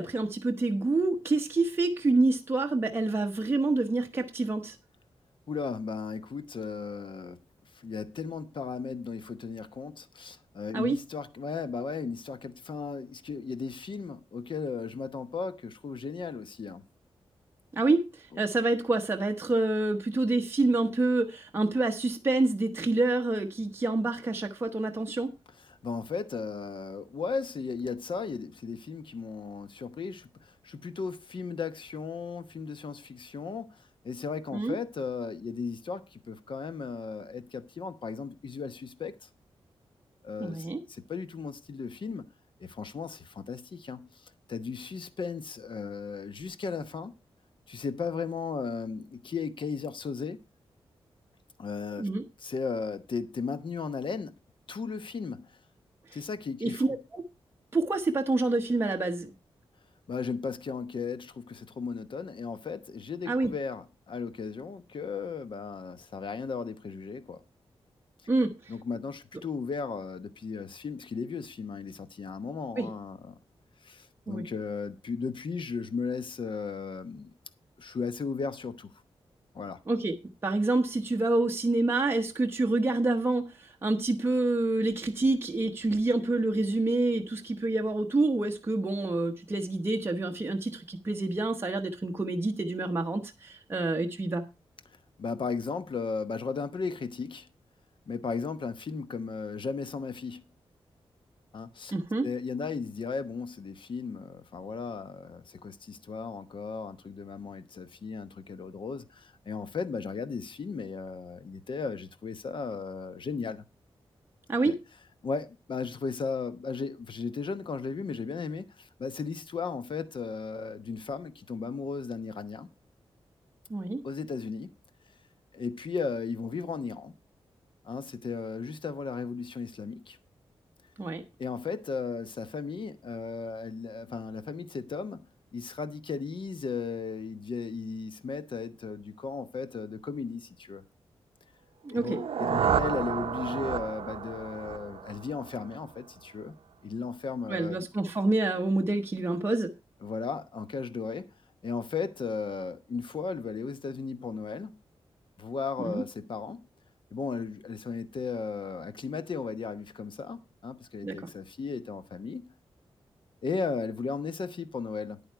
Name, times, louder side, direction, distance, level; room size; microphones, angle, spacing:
voice 1, 0.0-4.8 10.7-11.0 17.7-25.3 34.5-34.7 40.4-40.8 52.0-52.2 56.6-57.2 57.7-59.3 63.3-63.5 68.3-68.5 72.8-72.9 74.3-74.4 79.9-80.2 80.4-94.4 101.9-102.3 114.5-114.8 123.7-124.0 131.0-131.2 141.8-142.2 147.5-149.7 155.8-156.0 161.0-161.2, right 2 dB, 25° right, 1.0 m, -27 dB
voice 2, 5.5-7.4 7.7-16.8 25.7-39.3 40.2-42.3 42.6-47.1 47.7-50.4 51.6-52.1 52.4-54.3 54.7-55.6 56.1-57.0 60.1-67.4 68.7-73.4 73.8-77.3 77.8-78.9 79.5-79.8 94.9-97.5 98.1-100.5 101.5-101.9 102.2-113.6 114.6-114.8 115.2-122.7 124.0-124.7 125.5-127.1 127.8-130.2 131.4-135.3 135.5-140.8 141.9-146.6 146.8-147.9 150.0-151.3 151.6-154.7 155.4-156.6 157.1-162.4 163.4-165.2, left 5 dB, 55° left, 1.0 m, -36 dB
sound 1, 141.9-145.9, right 7 dB, 70° right, 0.6 m, -31 dB
10.0 x 9.0 x 4.6 m
wide cardioid pair, 125°, 10 cm